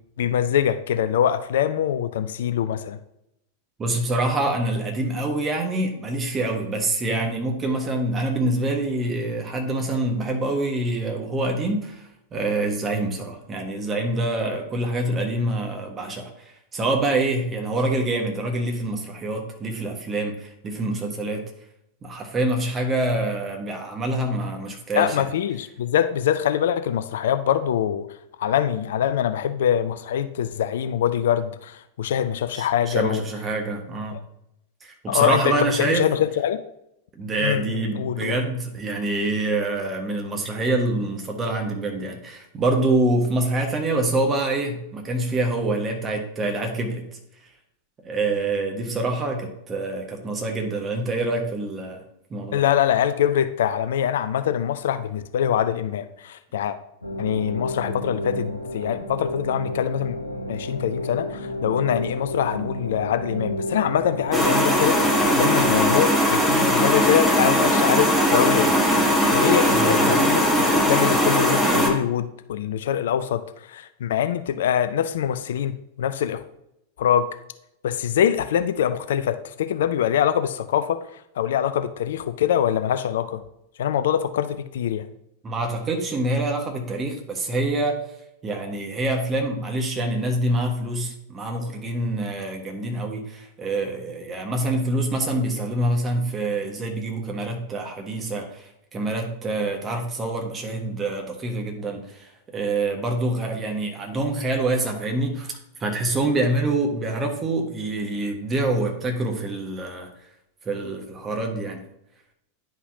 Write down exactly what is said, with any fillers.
بيمزّجك كده، اللي هو أفلامه وتمثيله مثلًا؟ بُص بصراحة أنا القديم أوي يعني ما ليش فيه أوي، بس يعني ممكن مثلًا أنا بالنسبة لي حد مثلًا باحبه أوي وهو قديم، آآ الزعيم بصراحة، يعني الزعيم ده كل حاجاته القديمة باعشقها، سواء بقى إيه، يعني هو راجل جامد، راجل ليه في المسرحيات، ليه في الأفلام، ليه في المسلسلات، حرفيًا ما فيش حاجة عملها ما ما لأ شُفتهاش ما يعني. فيش، بالذات بالذات خلّي بالك المسرحيات برضه عالمي، عالمي. أنا باحب مسرحية الزعيم وBodyguard وشاهد ما شافش حاجة هشام ما و شافش حاجة، آه. آه، أنت وبصراحة بقى أنت أنا بتحب شاهد ما شايف شافش حاجة؟ ده إمم، دي إمم، قُل، قُل. بجد يعني آه، من المسرحية المفضلة عندي بجد يعني. برضو في مسرحية تانية بس هو بقى ايه ما كانش فيها هو اللي هي بتاعت العيال كبرت. آه، دي بصراحة كانت آه، كانت ناقصة جدا. انت ايه رأيك في ال- في الموضوع لا ده؟ لا العيال كبرت عالمية. أنا عامة المسرح بالنسبة لي هو عادل إمام. يعني المسرح الفترة اللي فاتت، يعني الفترة اللي فاتت لو هنتكلم مثلا من عشرين تلاتين سنة، لو قلنا يعني إيه مسرح هنقول عادل إمام. بس أنا عامة في حاجة في دماغي كده، بص في في دماغي كده مش عارف مش عارف أقولها إيه. ليه الأفلام اللي بتنزل في هوليوود والشرق الأوسط، مع إن بتبقى نفس الممثلين ونفس الإخراج، بس إزاي الأفلام دي بتبقى مختلفة؟ تفتكر ده بيبقى ليه علاقة بالثقافة أو ليه علاقة بالتاريخ وكده، ولا ملهاش علاقة؟ عشان أنا الموضوع ده فكرت فيه كتير يعني. ما اعتقدش ان هي لها علاقة بالتاريخ، بس هي يعني هي افلام معلش يعني الناس دي معاها فلوس، معاها مخرجين آه، جامدين قوي. آه، يعني مثلا الفلوس مثلا بيستخدمها مثلا في ازاي بيجيبوا كاميرات حديثة، كاميرات آه، تعرف تصور مشاهد آه، دقيقة جدا. آه، برضو غ- يعني عندهم خيال واسع فاهمني. فتحسهم بيعملوا بيعرفوا ي- يبدعوا ويبتكروا في ال- في ال- في الحوارات دي يعني.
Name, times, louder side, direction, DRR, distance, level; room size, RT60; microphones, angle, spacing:
voice 1, 0.2-3.0 24.9-28.1 28.4-33.2 34.1-34.2 35.1-36.6 37.4-38.4 52.5-56.8 57.2-60.2 60.5-65.0 65.4-68.7 69.3-76.4 77.0-77.2 77.8-81.0 81.4-83.4 83.8-85.1, left 10 dB, 60° left, 11 dB, 0.4 m, -24 dB
voice 2, 3.8-21.4 22.0-25.3 32.5-34.2 34.8-36.1 37.1-47.0 48.0-52.0 52.3-52.6 69.7-70.2 85.4-88.0 88.4-105.5 105.8-110.1 110.6-111.8, right 2 dB, 20° right, 2 dB, 1.4 m, -26 dB
sound 1, 57.0-65.8, left 1 dB, 80° left, 0.9 m, -31 dB
sound 2, 64.3-71.9, equal, ahead, 1.4 m, -19 dB
10.0 x 5.6 x 2.8 m, 0.81 s
figure-of-eight pair, 90°, 0 cm